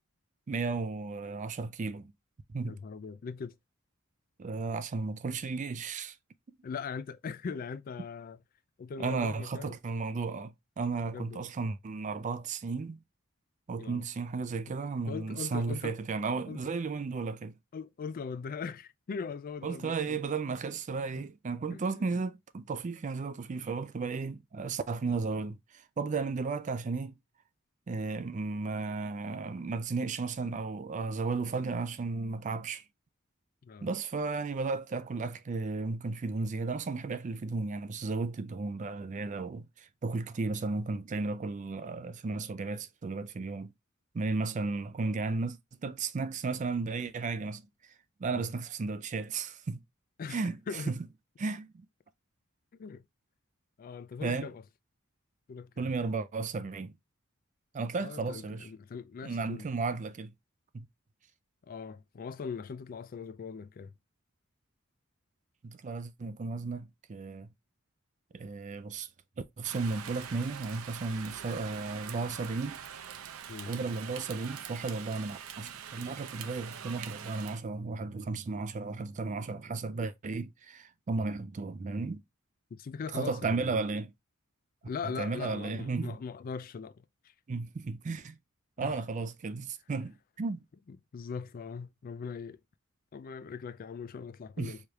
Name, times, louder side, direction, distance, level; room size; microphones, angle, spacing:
voice 1, 0.5-2.1 2.5-2.8 4.4-6.2 9.0-13.0 13.7-17.5 19.6-27.1 27.9-32.8 33.8-43.7 44.1-47.6 48.2-49.8 50.3-50.6 50.9-51.0 51.4-51.9 54.2-54.5 55.8-56.9 57.7-58.7 59.2-60.3 60.7-60.9 65.6-67.5 68.3-69.1 69.6-72.8 73.7-82.2 83.1-84.1 85.0-86.2 87.5-88.4 88.8-90.6 94.6-94.8, right 4 dB, 35° right, 0.4 m, -34 dB
voice 2, 2.6-3.6 6.6-8.4 8.8-9.8 11.1-11.5 13.8-14.0 14.7-14.8 15.1-16.0 16.5-16.6 17.7-20.5 21.2-21.3 21.7-22.1 33.6-33.9 48.3-48.5 50.2-50.9 52.8-53.0 53.8-54.6 55.5-55.9 58.0-59.7 61.7-63.9 73.5-73.7 82.7-83.8 84.8-87.0 88.8-89.0 91.1-92.6 93.1-94.8, left 5 dB, 45° left, 0.3 m, -40 dB
Rain, 69.6-77.6, right 8 dB, 90° right, 0.6 m, -44 dB
4.5 x 3.3 x 2.3 m
head